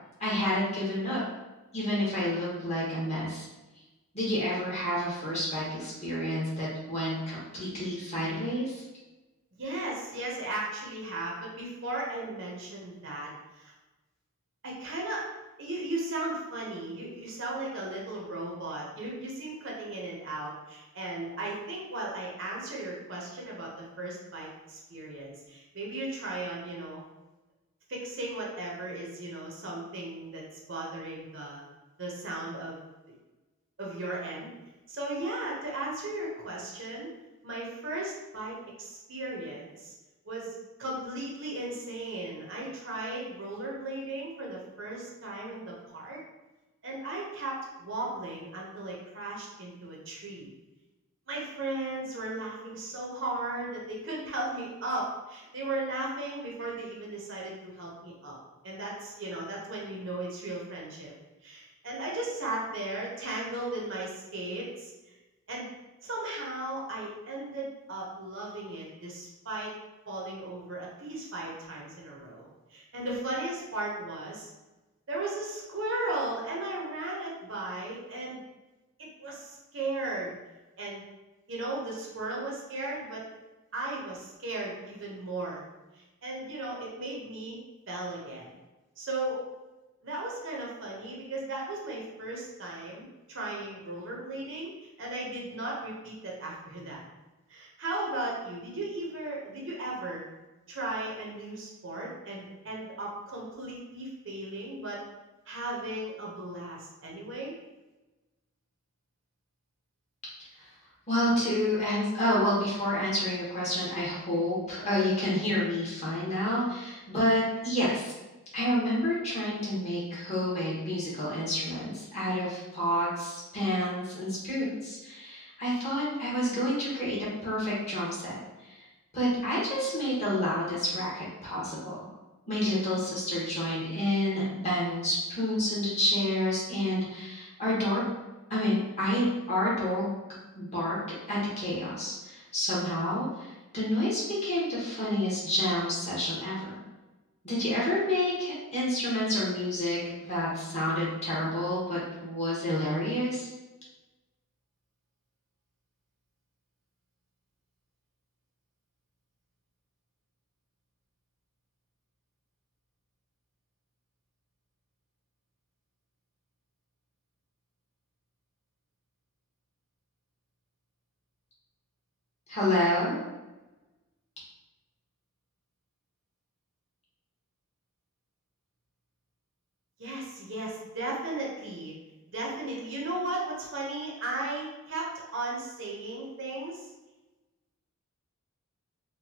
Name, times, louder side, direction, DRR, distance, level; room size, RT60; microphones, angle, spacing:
voice 1, 0.2-1.2 1.7-3.4 4.1-8.8 110.6-110.7 111.1-118.1 118.5-128.9 129.1-132.1 132.5-138.1 138.5-140.1 140.5-141.0 141.3-146.8 147.4-153.5 172.5-173.2, left 1 dB, 30° left, -7 dB, 1.2 m, -29 dB
voice 2, 9.6-13.7 14.6-15.2 15.6-27.0 27.9-31.6 32.0-32.8 33.8-34.5 34.9-37.1 37.4-39.9 40.3-46.2 46.8-50.5 51.3-58.3 58.6-61.1 61.4-65.1 65.5-65.7 66.0-69.7 70.1-74.5 75.1-78.4 79.2-80.4 80.8-81.1 81.5-83.3 83.7-85.6 85.9-87.6 87.9-88.6 89.0-89.4 90.0-97.1 97.5-100.2 100.7-105.0 105.5-107.5 180.0-181.9 182.3-186.9, right 2 dB, 60° right, -3 dB, 0.8 m, -36 dB
4.5 x 2.3 x 2.8 m, 1.1 s
head